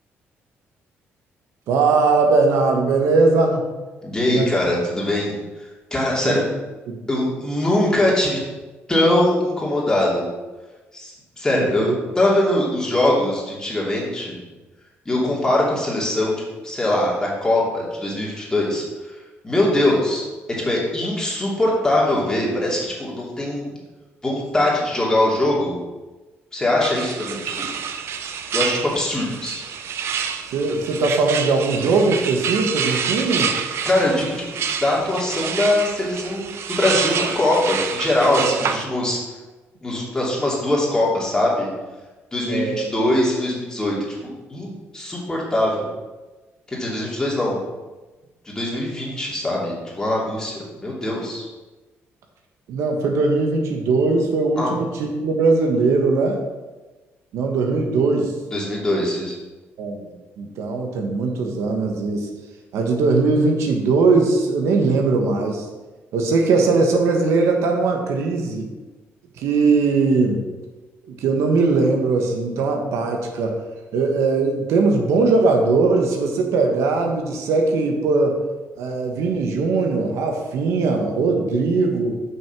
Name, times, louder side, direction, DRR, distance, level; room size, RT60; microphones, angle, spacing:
voice 1, 1.7-3.7 4.3-4.5 6.2-6.4 11.5-12.1 30.4-33.5 38.3-38.5 38.9-39.1 42.4-42.8 52.7-56.4 57.3-58.3 59.8-60.1 60.4-62.3 62.7-65.6 66.1-68.7 69.4-70.4 71.1-73.5 73.9-78.4 78.8-82.2, right 3 dB, 85° right, 2 dB, 1.3 m, -20 dB
voice 2, 4.0-5.3 5.9-6.4 7.1-8.4 8.9-10.2 10.9-11.9 12.2-14.4 15.0-16.3 16.6-18.8 19.4-20.2 20.6-23.7 24.2-25.8 26.5-27.7 28.5-29.6 33.8-39.2 39.8-41.7 42.3-43.9 44.2-45.9 46.7-47.6 48.5-51.4 54.6-54.7 58.5-59.4, left 1 dB, 15° left, -5 dB, 3.0 m, -22 dB
sound 1, 26.8-38.9, right 7 dB, 65° right, 0.7 m, -27 dB
6.3 x 5.8 x 6.2 m, 1.2 s
cardioid pair, 110°, 5 cm